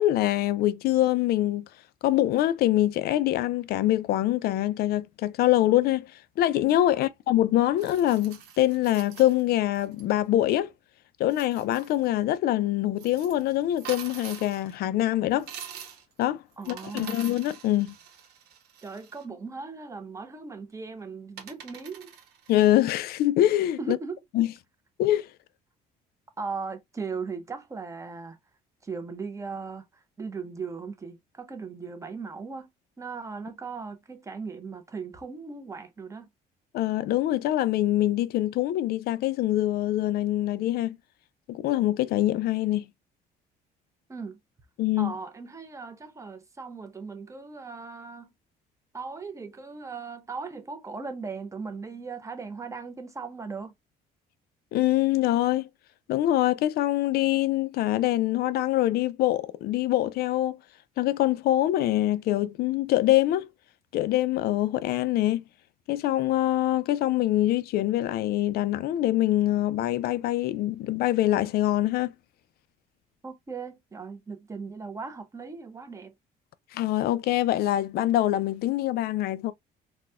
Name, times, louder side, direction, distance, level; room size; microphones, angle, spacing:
voice 1, 0.0-1.6 2.0-6.1 6.4-10.7 11.2-15.5 16.2-18.0 22.5-24.0 24.3-24.5 25.0-25.3 36.7-41.0 41.5-42.9 44.8-45.1 54.7-55.7 56.1-60.6 61.0-63.5 63.9-65.4 65.9-72.1 76.7-79.5, left 14 dB, 65° left, 0.4 m, -24 dB
sound 1, 7.8-10.0 11.2-12.0 13.0-14.8 15.4-16.1 16.5-19.2 20.7-20.8 21.4-22.7, right 8 dB, 75° right, 0.9 m, -45 dB
voice 2, 16.6-17.2 18.8-22.1 23.8-24.2 26.4-28.4 28.8-29.8 30.2-32.7 33.0-36.3 44.1-44.4 45.0-48.3 48.9-53.7 73.2-76.1, right 4 dB, 20° right, 0.7 m, -38 dB
4.0 x 2.2 x 2.4 m
cardioid pair, 110°, 17 cm